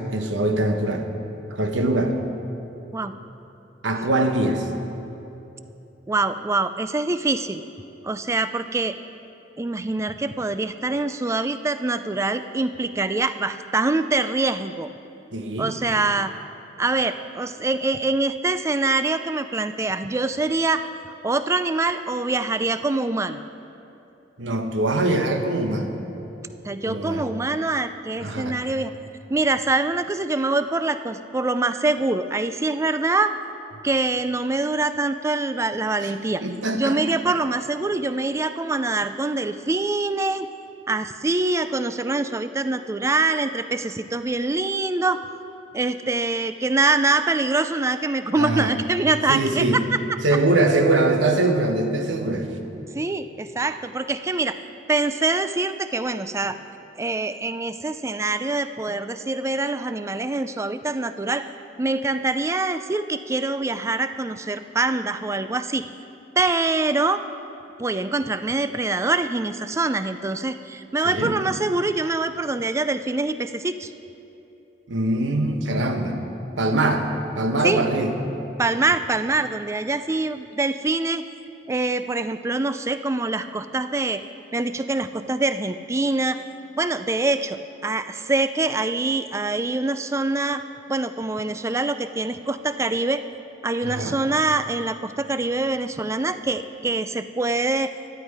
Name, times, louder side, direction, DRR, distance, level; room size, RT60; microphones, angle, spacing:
voice 1, 0.1-1.1 1.5-2.1 3.8-4.7 15.3-15.7 24.4-25.9 26.9-27.2 28.2-28.5 36.0-36.1 36.4-37.0 48.3-48.7 49.3-49.8 50.2-52.5 71.0-71.3 74.9-76.2 76.6-77.1 77.3-78.1 93.8-94.2, right 2 dB, 85° right, 5 dB, 1.1 m, -22 dB
voice 2, 6.1-7.6 8.0-8.9 9.6-14.9 15.6-16.3 16.8-20.9 21.2-23.4 26.6-28.9 29.3-33.3 33.8-36.4 36.7-40.5 40.9-45.2 45.7-49.8 52.9-54.6 54.9-56.6 57.0-61.5 61.8-65.9 66.4-67.2 67.8-73.9 77.6-77.8 78.6-81.2 81.7-84.2 84.5-86.5 86.8-90.6 90.9-93.2 93.6-97.9, right 3 dB, 15° right, 11 dB, 0.3 m, -24 dB
14.0 x 10.5 x 4.8 m, 2.9 s
head